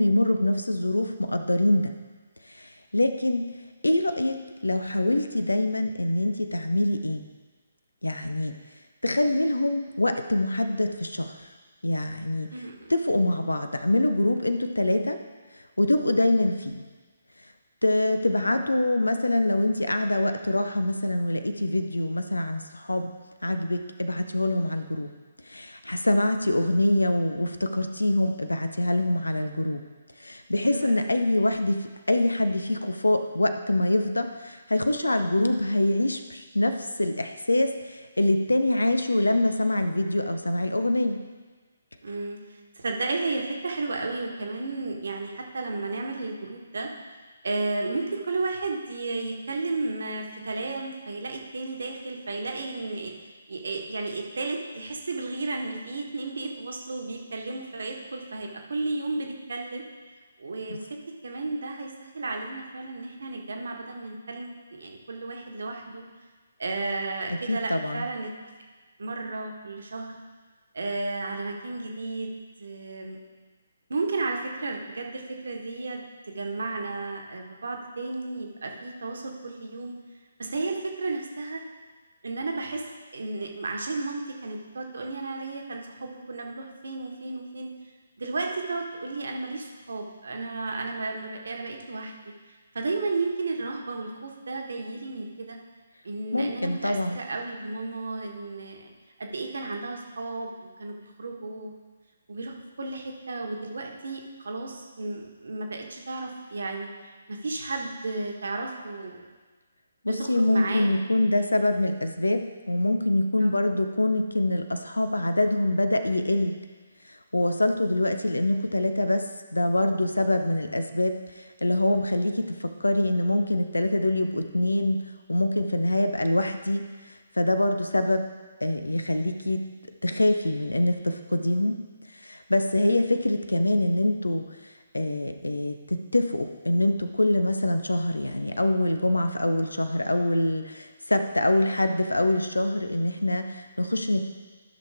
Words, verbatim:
يمروا بنفس الظروف مقدرين ده. لكن ايه رأيك لو حاولتي دايما ان انتي تعملي ايه؟ يعني تخلي لهم وقت محدد في الشهر، يعني اتفقوا مع بعض، اعملوا جروب انتوا التلاتة وتبقوا دايما فيه، تبعتوا مثلا لو انتي قاعدة وقت راحة مثلا ولقيتي فيديو مثلا عن صحاب عجبك ابعتيه لهم على الجروب، سمعتي اغنية وافتكرتيهم ابعتيها لهم على الجروب، بحيث ان اي واحد اي حد فيكم فوق وقت ما يفضى هيخش على الجروب هيعيش نفس الاحساس اللي التاني عاشه لما سمع الفيديو او سمع الاغنيه. امم تصدقي هي فكره حلوه قوي، وكمان يعني حتى لما نعمل الجروب ده آه ممكن كل واحد يتكلم في كلام فيلاقي التاني داخل، فيلاقي يعني التالت يحس بالغيره ان في اتنين بيتواصلوا وبيتكلموا فيدخل، فهيبقى كل يوم بنتكلم. وفكرة كمان ده هيسهل علينا فعلا ان احنا نتجمع بدل ما نتكلم يعني كل واحد لوحده آه كده، لا فعلا نتفق مرة كل شهر آه على مكان جديد. آه ممكن على فكرة بجد الفكرة دي تجمعنا ببعض تاني، يبقى فيه تواصل كل يوم. بس هي الفكرة نفسها ان انا بحس ان عشان مامتي كانت بتقعد تقولي انا ليا كان صحابي كنا بنروح فين وفين وفين، دلوقتي تقعد تقولي انا ماليش صحاب، انا انا بقيت لوحدي. فدايما يمكن الرهبه والخوف ده جايلي من كده، ان انا متاثره قوي بماما، ان قد ايه كان عندها صحاب وكانوا بيخرجوا وبيروحوا في كل حته، ودلوقتي خلاص ما بقتش تعرف، يعني ما فيش حد تعرفه بتخرج معاه. ممكن يكون ده سبب من الاسباب، وممكن يكون برضو كونك ان الاصحاب عددهم بدا يقل ووصلتوا دلوقتي لانكم تلاتة بس، ده برضو سبب من الاسباب اللي هو مخليكي تفكري ان ممكن التلاتة دول يبقوا اتنين وممكن في النهاية يبقى لوحدي. فده برضو سبب يخليكي تخافي من انك تفقديهم. بس هي فكرة كمان ان انتوا تتفقوا ان انتوا كل مثلا شهر، يعني اول جمعة في اول شهر، اول سبت، اول حد في اول الشهر، ان احنا نخش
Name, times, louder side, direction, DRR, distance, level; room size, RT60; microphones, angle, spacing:
voice 1, 0.0-1.9 2.5-3.5 3.8-7.2 8.0-8.5 9.0-11.4 11.8-12.5 12.9-15.2 15.8-16.8 17.8-23.1 23.4-25.1 25.5-29.8 30.2-41.2 60.7-60.8 67.3-68.1 96.3-97.2 110.0-116.5 117.3-125.0 125.3-128.3 128.6-129.6 130.0-131.8 132.2-134.5 134.9-144.3, left 1 dB, 75° left, 8 dB, 0.7 m, -25 dB
voice 2, 12.5-12.9 18.4-18.6 30.6-31.1 42.0-46.9 47.4-53.1 53.5-59.8 60.4-61.0 61.2-66.0 66.6-68.3 69.0-70.2 70.7-73.2 73.9-79.9 80.4-81.6 82.2-82.8 83.1-87.7 88.2-92.3 92.7-95.6 96.0-98.9 99.2-101.8 102.3-109.2 110.1-110.9 113.4-113.6 132.8-133.0, right 3 dB, 60° right, 2 dB, 1.4 m, -33 dB
13.5 x 6.1 x 3.5 m, 1.3 s
figure-of-eight pair, 140°, 0 cm